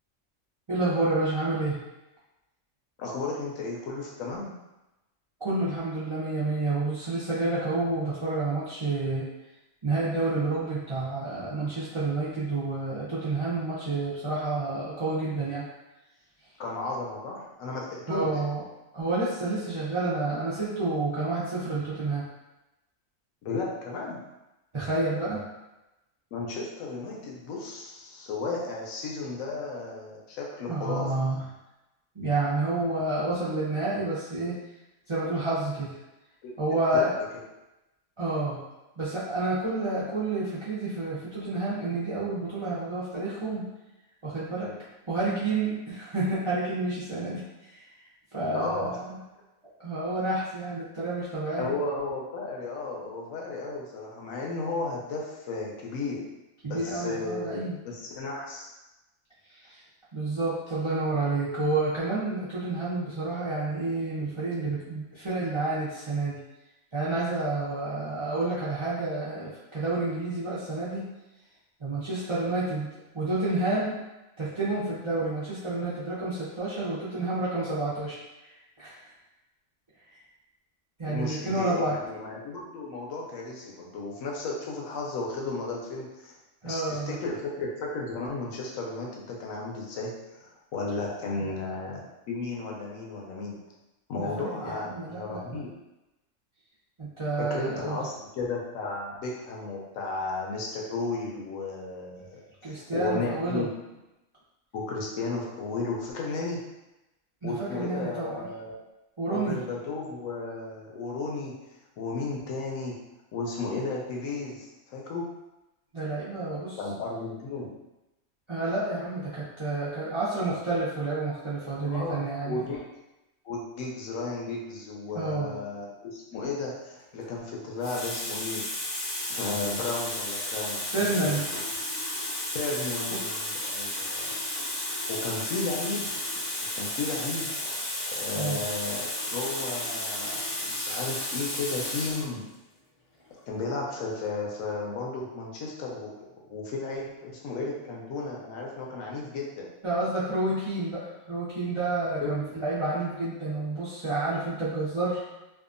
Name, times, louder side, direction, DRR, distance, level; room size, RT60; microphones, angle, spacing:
voice 1, 0.7-1.8 5.4-9.2 9.8-15.7 18.1-18.6 18.9-22.3 24.7-25.4 30.7-31.4 32.1-34.6 35.1-36.0 36.6-37.1 38.2-38.6 39.0-43.7 44.2-44.7 45.1-47.8 48.3-49.2 49.8-51.7 56.6-57.8 59.5-59.8 60.1-66.4 66.9-71.1 71.8-73.9 74.4-78.2 78.8-79.0 81.0-82.0 86.6-87.2 91.3-91.6 94.2-95.6 97.0-98.1 102.6-103.6 107.4-108.5 109.2-109.6 115.9-116.8 118.5-122.6 125.1-125.6 130.9-131.4 133.1-133.2 138.3-138.6 149.8-155.2, right 2 dB, 50° right, -10 dB, 0.3 m, -29 dB
voice 2, 3.0-4.5 16.6-18.4 23.4-24.2 26.3-31.1 36.4-36.6 36.9-37.1 48.5-49.0 51.6-56.2 56.7-58.7 81.1-86.3 86.6-93.6 94.1-95.7 97.4-103.7 104.7-106.6 107.4-108.8 109.3-111.5 112.0-113.0 113.3-115.3 116.8-117.7 121.8-122.8 123.4-128.6 129.3-131.6 132.5-134.4 135.1-136.1 136.7-137.5 138.1-142.5 143.5-146.1 146.5-149.7 152.2-152.6, left 3 dB, 75° left, -2 dB, 1.0 m, -34 dB
Water tap faucet, 127.0-127.2 127.8-142.3 143.2-143.4, left 1 dB, 45° left, 0.5 m, -33 dB
2.7 x 2.3 x 2.5 m, 0.98 s
omnidirectional pair, 1.4 m